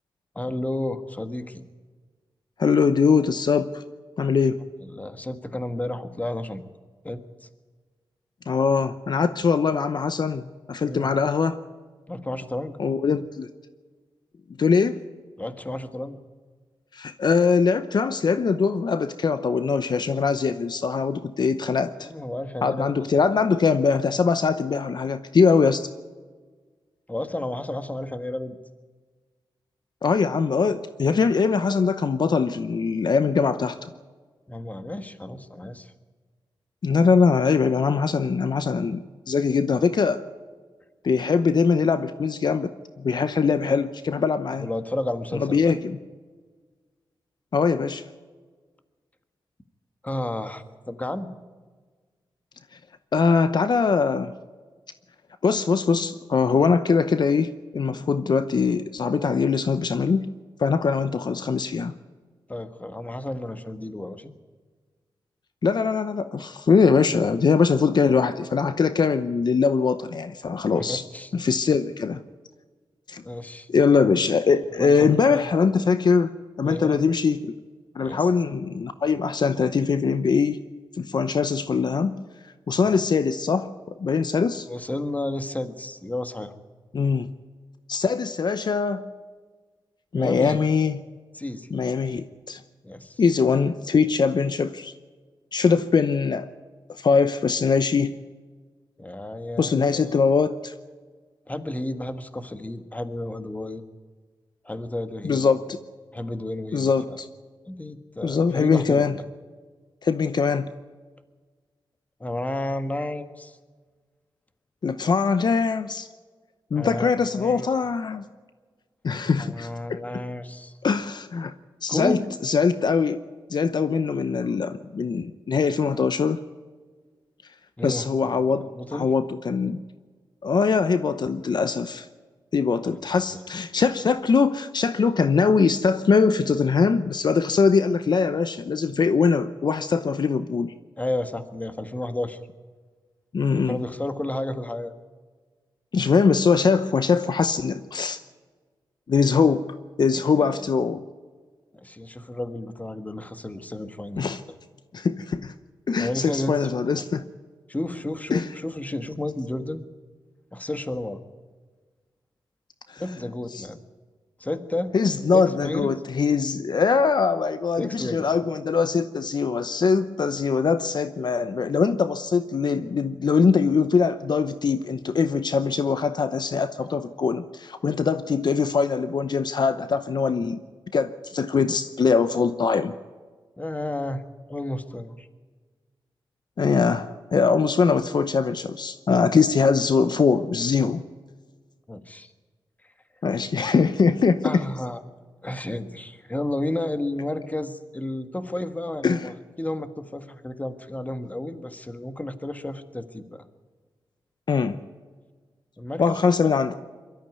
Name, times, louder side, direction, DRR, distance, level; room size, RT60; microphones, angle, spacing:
voice 1, 0.3-1.6 4.8-6.6 7.0-7.5 10.8-11.1 12.1-12.8 15.4-16.2 22.0-22.9 27.1-28.6 34.5-35.9 44.6-45.7 50.0-51.3 62.5-64.3 70.7-71.3 73.2-73.7 74.8-75.5 76.6-77.0 78.0-78.3 82.8-83.0 84.7-86.5 90.1-90.6 91.3-91.7 92.8-93.2 99.0-100.3 101.5-103.8 104.6-105.5 106.1-107.2 107.6-109.2 112.2-113.6 116.7-117.7 119.4-120.7 121.9-122.3 127.8-129.1 133.1-133.4 133.7-133.9 141.0-142.4 143.5-144.9 150.1-150.6 151.8-154.6 156.0-157.0 157.7-159.8 160.5-161.2 163.0-163.8 164.4-164.9 165.3-165.9 167.8-168.3 183.6-184.2 184.5-185.3 191.9-192.3 194.4-195.0 195.4-203.4 205.8-206.5, left 1 dB, 20° left, 9 dB, 1.6 m, -32 dB
voice 2, 2.6-3.8 4.2-4.6 8.5-10.4 10.7-11.6 12.8-13.5 14.6-15.0 16.9-22.1 22.6-25.9 30.0-33.9 36.8-40.2 41.0-42.7 43.0-44.7 45.3-46.0 47.5-48.0 53.1-54.3 55.4-60.3 60.6-61.9 65.6-71.0 71.3-72.2 73.1-73.2 73.7-77.5 77.9-80.6 81.0-82.2 82.7-83.7 84.0-84.7 86.9-87.3 87.9-89.1 90.1-91.0 91.7-92.6 93.2-94.9 95.5-96.5 96.9-98.1 99.6-100.7 105.2-105.8 106.7-107.3 108.2-109.2 110.0-110.7 114.8-116.1 116.7-118.2 119.0-120.0 120.8-121.5 121.8-123.2 123.5-126.4 127.8-129.8 130.4-132.1 132.5-140.7 143.3-143.8 145.9-148.2 149.1-149.7 150.0-151.0 154.2-154.4 154.9-155.5 155.9-157.2 158.3-158.5 162.9-163.0 163.5-163.7 164.9-180.6 180.9-182.9 186.6-191.0 193.2-194.6 199.0-199.3 204.5-204.8 206.0-206.7, left 5 dB, 60° left, 11 dB, 0.8 m, -22 dB
22.0 x 13.0 x 9.6 m, 1.4 s
cardioid pair, 80°, 9 cm